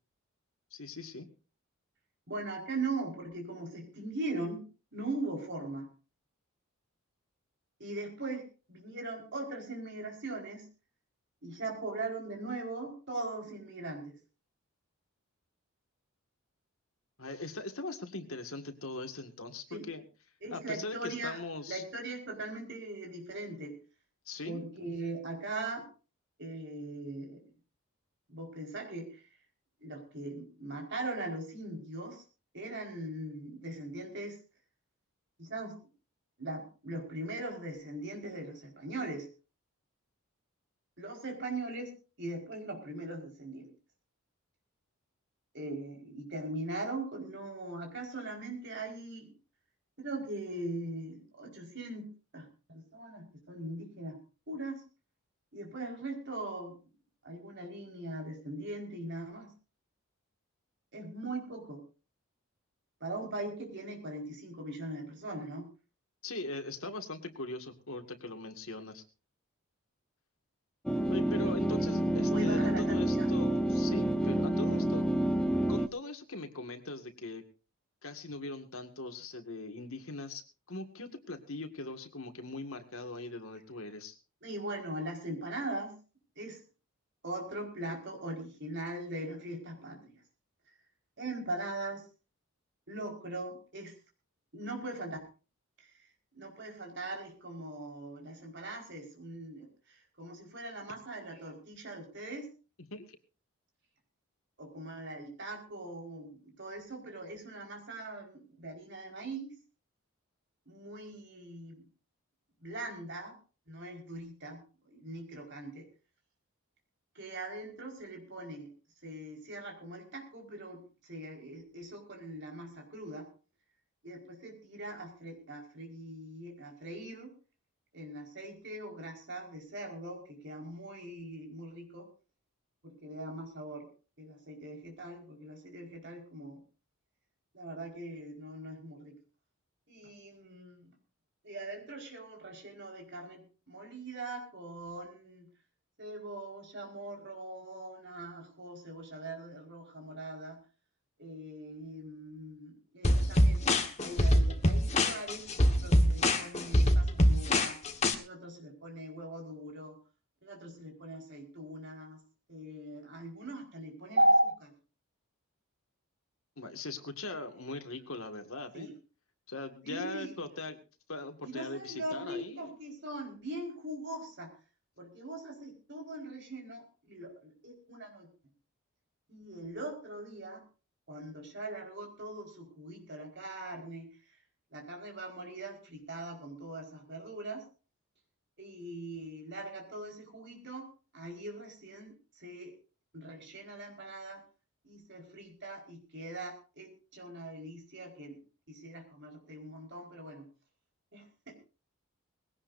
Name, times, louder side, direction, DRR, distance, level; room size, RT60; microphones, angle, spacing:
voice 1, 0.7-1.3 17.2-20.0 20.5-21.8 24.3-24.7 66.2-69.0 71.1-75.0 75.7-77.4 78.0-80.4 80.7-84.2 102.9-103.1 166.6-168.9 169.5-170.8 171.1-172.8, left 2 dB, 70° left, 6 dB, 2.1 m, -40 dB
voice 2, 2.3-4.6 4.9-5.9 7.8-10.7 11.4-14.1 19.7-19.8 20.4-21.4 21.7-23.8 24.4-25.9 26.4-27.4 28.3-29.1 29.8-32.2 32.5-34.4 35.4-35.8 36.4-39.3 41.0-43.7 45.5-49.3 50.0-54.2 54.5-54.8 55.5-56.7 57.2-59.5 60.9-61.8 63.0-65.7 71.9-73.3 74.7-74.8 84.4-85.9 86.4-86.6 87.2-90.2 91.2-92.0 92.9-93.9 94.5-95.2 96.3-102.5 104.6-109.5 110.7-111.8 112.6-113.4 113.7-114.6 114.9-115.9 117.1-118.7 119.0-123.3 124.0-127.3 127.9-132.1 132.8-133.9 134.2-136.6 137.5-139.2 139.9-140.9 141.4-145.5 146.0-150.6 151.2-153.6 154.0-157.8 158.2-160.0 160.4-162.2 162.5-164.7 168.7-168.9 169.8-170.4 171.4-174.5 175.0-178.3 179.3-180.6 181.1-184.1 184.7-187.7 188.6-192.7 193.1-194.4 194.8-198.4 198.7-200.5 201.1-201.5, right 2 dB, 50° right, 1 dB, 4.9 m, -40 dB
Drone Pad, 70.9-75.9, right 1 dB, 5° left, 0.7 m, -28 dB
sound 1, 153.0-158.1, left 1 dB, 30° left, 1.5 m, -25 dB
20.5 x 17.0 x 2.7 m, 0.33 s
head